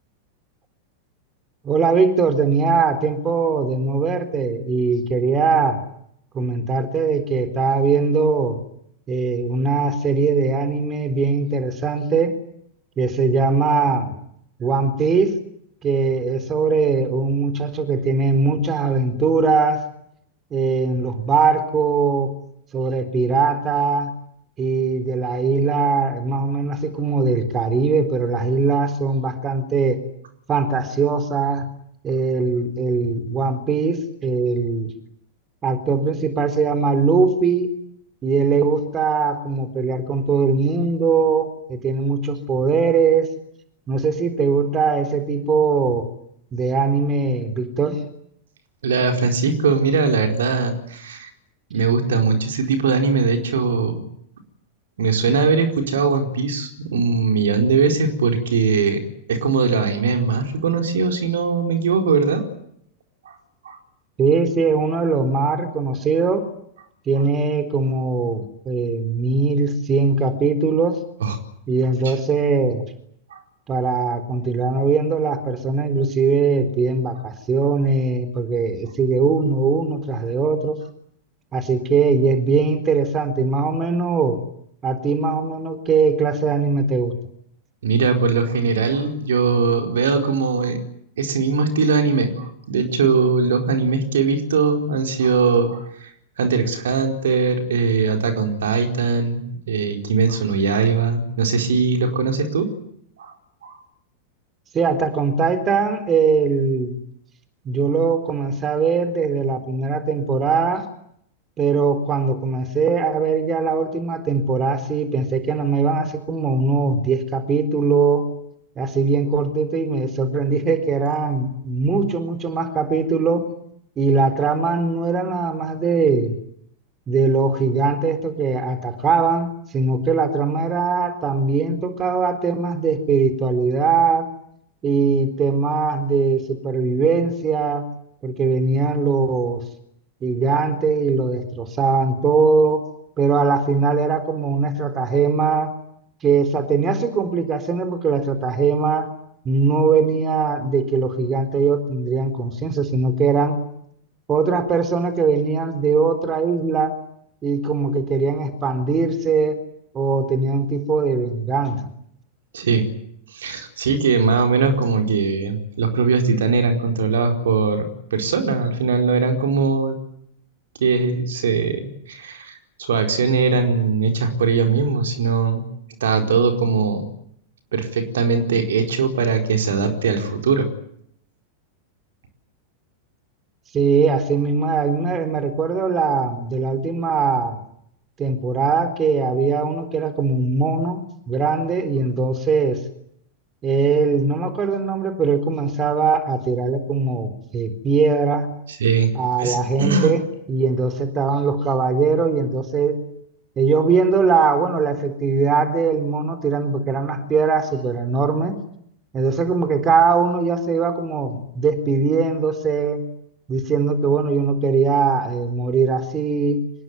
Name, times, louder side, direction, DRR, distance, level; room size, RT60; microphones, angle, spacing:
voice 1, 1.6-5.8 6.3-8.6 9.1-12.4 13.0-14.1 14.6-15.4 15.8-19.8 20.5-22.3 22.7-24.2 24.6-30.0 30.5-31.7 32.0-34.9 35.6-37.7 38.2-43.3 43.9-46.1 46.5-48.0 64.2-66.5 67.1-71.0 71.7-72.8 73.7-80.8 81.5-84.4 84.8-87.1 104.7-107.0 107.6-110.9 111.6-118.3 118.8-123.5 124.0-126.4 127.1-134.3 134.8-137.9 138.2-139.6 140.2-142.9 143.2-145.7 146.2-149.1 149.4-153.6 154.3-157.0 157.4-159.6 159.9-161.9 183.7-187.6 188.2-191.0 191.3-192.8 193.6-198.6 199.1-203.0 203.6-208.6 209.1-213.0 213.5-216.7, right 4 dB, 25° right, 10 dB, 4.0 m, -20 dB
voice 2, 48.8-51.3 51.7-54.0 55.0-59.0 59.3-62.5 63.3-63.4 63.6-63.8 71.2-71.3 72.0-72.1 73.3-73.4 87.8-90.8 91.2-96.1 96.4-102.7 103.2-103.3 103.6-103.8 162.5-162.8 163.3-170.0 170.8-175.7 176.0-177.1 177.7-180.7 198.8-199.1 199.4-200.1, right 5 dB, 65° right, 5 dB, 4.5 m, -20 dB
26.5 x 20.5 x 9.5 m, 0.69 s
figure-of-eight pair, 90°, 0 cm